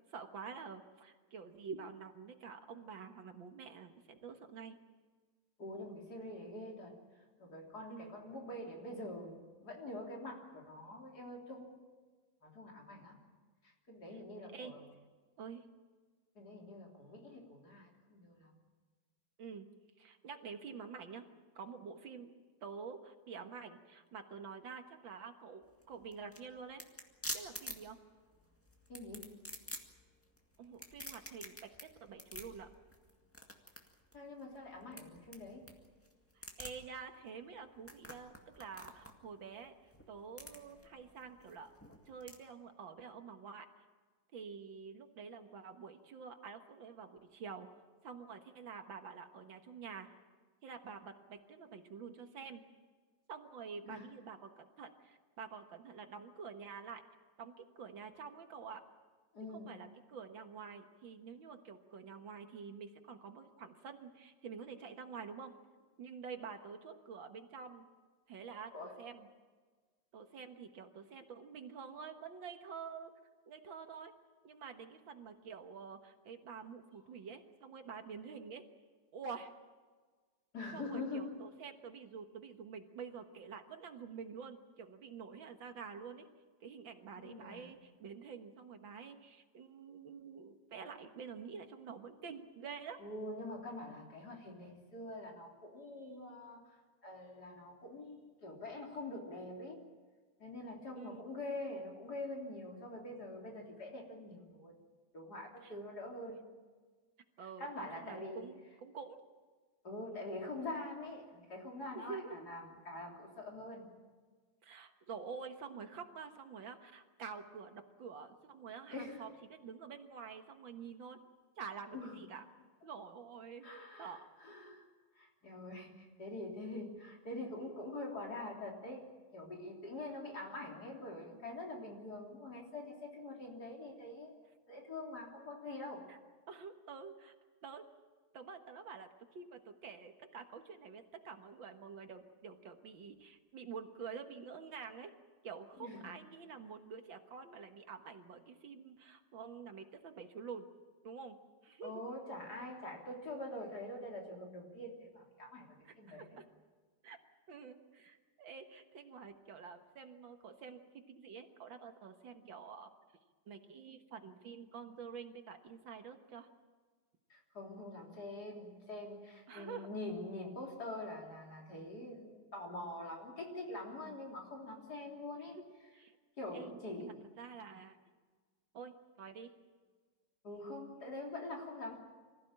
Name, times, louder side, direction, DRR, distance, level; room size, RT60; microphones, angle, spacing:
voice 1, 0.1-4.8 7.9-8.2 14.1-14.2 14.5-14.8 15.4-15.6 19.4-19.7 20.0-21.3 21.6-22.3 22.6-26.9 27.3-28.0 30.6-32.7 36.4-39.7 40.1-41.7 42.1-43.7 44.3-47.7 48.0-50.1 50.6-52.6 53.3-57.0 57.4-58.8 59.5-65.5 66.0-67.9 68.3-69.3 70.1-73.1 73.5-74.1 74.4-78.6 79.1-79.5 80.7-86.3 86.6-93.0 101.0-101.2 105.6-105.7 107.4-109.2 112.0-112.5 114.6-121.2 121.6-122.4 122.8-123.7 124.0-124.2 136.1-136.2 136.5-137.3 137.6-137.9 138.3-145.1 145.4-150.7 151.0-151.4 151.6-152.0 155.8-156.5 157.0-157.2 157.5-162.9 163.5-166.5 169.5-169.9 173.9-174.2 175.3-175.7 175.9-176.2 176.5-178.0 178.7-179.5, right 6 dB, 75° right, 6 dB, 2.2 m, -48 dB
voice 2, 5.6-7.0 7.4-11.7 12.4-13.2 13.6-14.9 16.4-18.5 28.9-29.3 34.1-35.7 53.9-54.1 59.3-59.7 68.7-69.0 80.5-81.4 87.2-87.7 93.0-96.6 97.0-99.8 100.4-104.7 105.1-106.4 107.4-108.4 109.8-113.9 118.9-119.2 121.9-122.2 123.6-124.8 125.2-134.4 134.7-136.2 145.8-146.1 151.8-156.4 167.3-175.6 176.4-177.2 180.4-182.0, left 2 dB, 50° left, 0 dB, 3.9 m, -45 dB
sound 1, 25.6-42.4, equal, 5° left, 1.8 m, -49 dB
25.5 x 15.0 x 8.9 m, 1.4 s
omnidirectional pair, 2.2 m